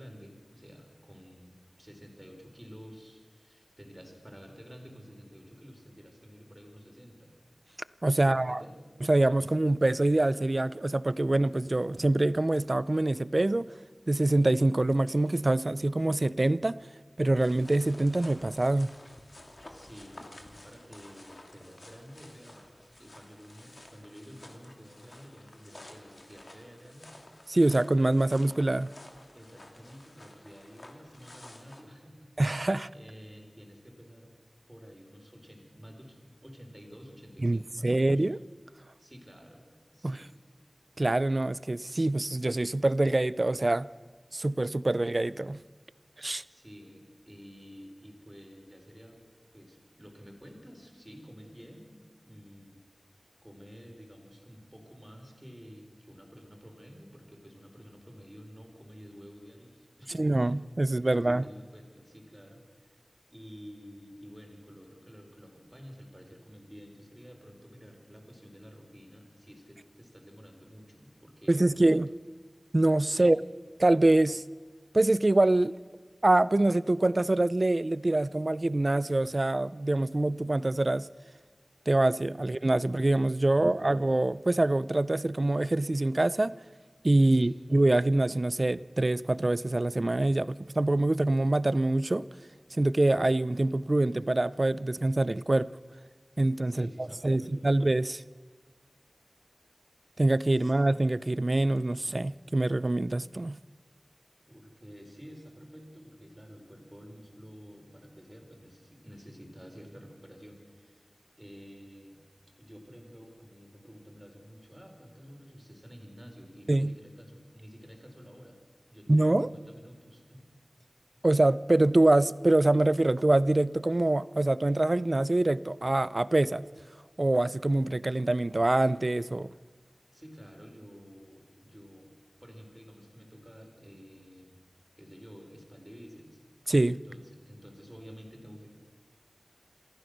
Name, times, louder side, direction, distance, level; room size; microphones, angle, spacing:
voice 1, 0.0-7.3 8.1-8.7 19.7-22.7 23.0-27.2 29.3-32.3 32.9-34.3 34.7-38.3 39.0-39.6 39.9-40.3 46.5-49.2 49.5-52.8 53.2-63.0 63.3-72.0 73.1-73.4 83.4-84.0 87.3-87.6 96.7-97.8 100.5-100.7 104.5-111.1 111.4-112.2 112.6-118.6 118.9-120.4 121.1-121.2 130.1-132.1 132.4-134.6 135.0-136.4 137.0-138.8, equal, 15° right, 4.4 m, -50 dB
voice 2, 8.0-8.6 9.1-13.7 14.1-16.8 17.2-18.9 27.5-28.9 32.4-32.9 37.4-38.4 40.0-40.2 41.0-43.9 44.3-45.6 46.2-46.4 60.2-61.4 71.5-72.1 72.7-73.4 73.8-74.4 74.9-75.7 76.2-81.1 81.9-86.5 87.0-92.3 92.7-95.7 96.4-96.9 97.2-98.2 100.2-103.6 116.7-116.9 119.1-119.5 121.2-126.7 127.2-129.5 136.7-137.0, right 2 dB, 50° right, 0.5 m, -25 dB
sound 1, 17.3-31.8, left 1 dB, 55° left, 2.5 m, -52 dB
27.0 x 14.5 x 6.6 m
wide cardioid pair, 55°, 0 cm